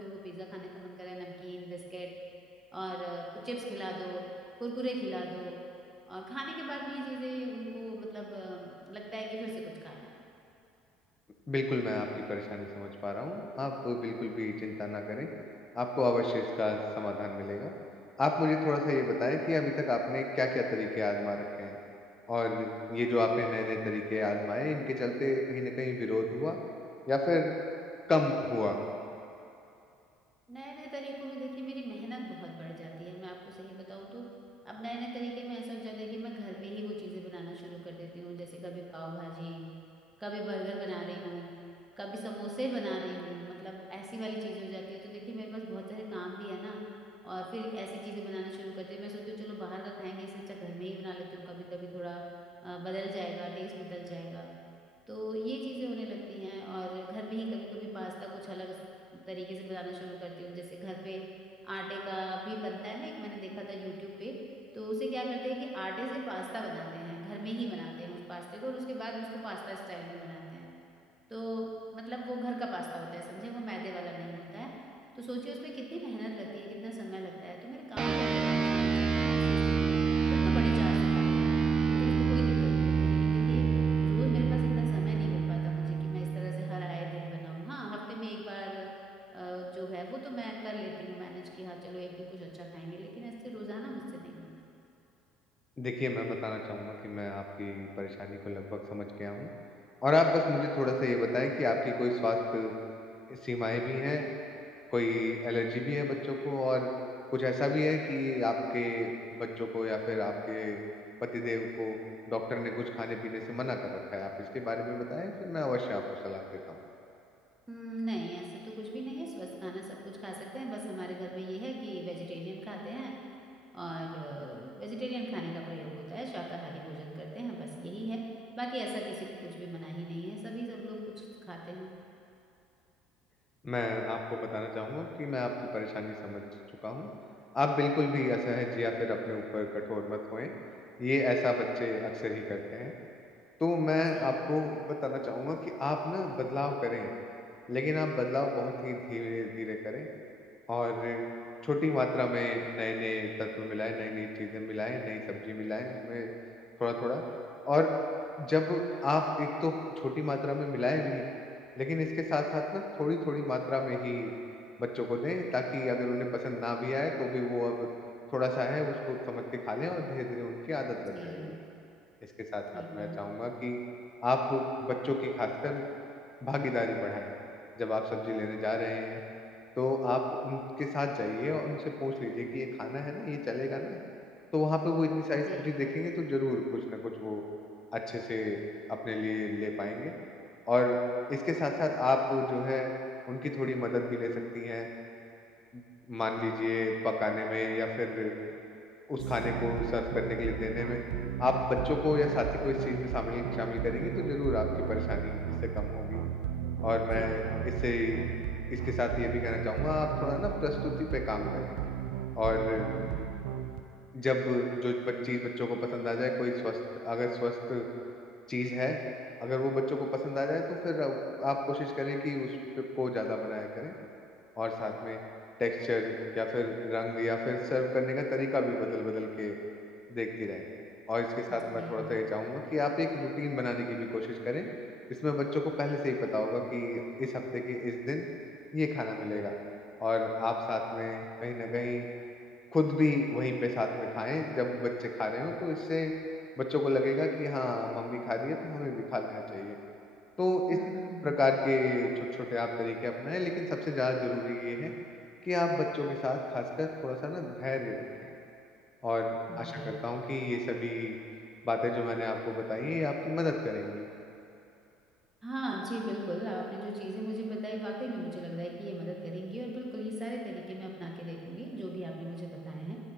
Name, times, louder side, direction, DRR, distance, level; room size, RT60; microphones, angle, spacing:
voice 1, 0.0-2.1 2.7-4.2 4.6-5.6 6.1-10.1 30.5-34.2 34.6-39.6 40.2-41.5 42.0-46.8 47.2-52.2 52.6-54.5 55.1-58.8 59.1-61.2 61.6-64.3 64.7-70.7 71.3-74.7 75.2-80.0 80.3-81.5 81.9-83.6 84.0-88.9 89.3-94.5 117.7-123.1 123.7-128.2 128.6-131.9 144.0-144.4 171.0-171.6 172.7-173.2 185.5-185.6 207.0-207.7 213.0-213.2 231.5-232.1 250.7-251.4 259.5-260.0 265.4-273.0, right 1 dB, 10° right, -2 dB, 1.7 m, -39 dB
voice 2, 11.5-15.3 15.7-17.7 18.2-21.8 22.3-26.6 27.1-27.5 28.1-28.8 95.8-99.5 100.0-102.7 103.3-104.3 104.9-106.9 107.3-110.8 111.2-112.0 112.3-116.8 133.6-136.4 136.8-137.1 137.5-140.5 141.0-142.9 143.6-147.1 147.7-150.1 150.7-151.2 151.6-156.3 156.8-157.2 157.6-157.9 158.4-161.3 161.8-164.3 164.8-167.9 168.3-171.5 172.5-172.6 172.9-173.8 174.2-175.9 176.4-177.3 177.8-179.2 179.8-184.0 184.5-187.4 187.9-188.6 188.9-190.1 190.7-191.0 191.3-192.9 193.3-194.9 195.7-195.8 196.1-198.3 199.1-201.0 201.4-206.2 206.8-208.2 208.7-211.7 212.4-212.9 214.1-217.9 218.5-219.0 219.4-223.9 224.6-225.2 225.6-229.6 230.1-230.6 231.1-234.7 235.2-238.3 238.7-239.5 240.0-242.1 242.7-246.1 246.6-249.8 250.4-250.8 251.2-254.9 255.4-258.3 259.0-261.2 261.6-264.1, left 2 dB, 25° left, 3 dB, 1.2 m, -31 dB
sound 1, 78.0-87.7, right 5 dB, 35° right, 0.6 m, -28 dB
sound 2, 199.2-213.8, right 9 dB, 85° right, 0.5 m, -35 dB
7.8 x 6.8 x 5.5 m, 2.7 s
supercardioid pair, 80°, 2 cm